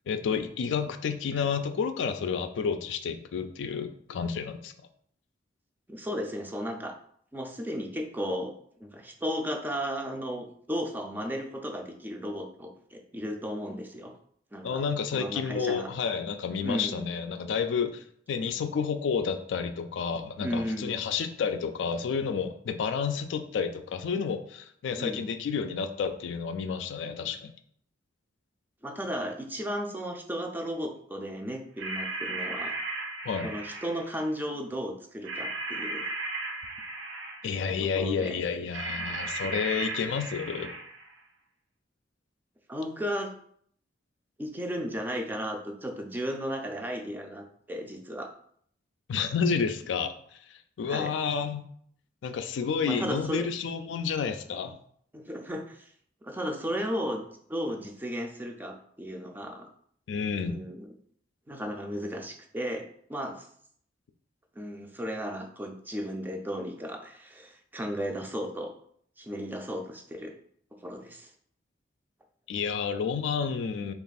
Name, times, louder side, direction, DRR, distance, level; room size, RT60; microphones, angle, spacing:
voice 1, 0.1-4.7 14.6-27.5 33.2-33.5 37.4-40.7 49.1-50.4 50.8-51.7 52.2-54.8 60.1-60.6 72.5-73.9, left 6 dB, 70° left, 8 dB, 0.3 m, -30 dB
voice 2, 5.9-6.9 7.3-8.5 8.8-14.1 14.5-14.8 15.1-15.9 16.6-17.0 20.4-21.0 25.0-25.2 28.8-32.8 33.4-36.0 37.9-38.4 42.7-43.3 44.4-48.3 50.9-51.1 52.9-53.5 55.1-55.9 56.2-57.2 57.5-59.7 60.4-60.9 61.5-63.5 64.6-68.7 69.2-70.4 70.8-71.3, equal, 10° right, 3 dB, 0.4 m, -34 dB
sound 1, 31.8-34.2 35.2-37.7 38.7-41.1, right 2 dB, 80° right, 0.6 m, -36 dB
3.4 x 2.4 x 3.9 m, 0.64 s
head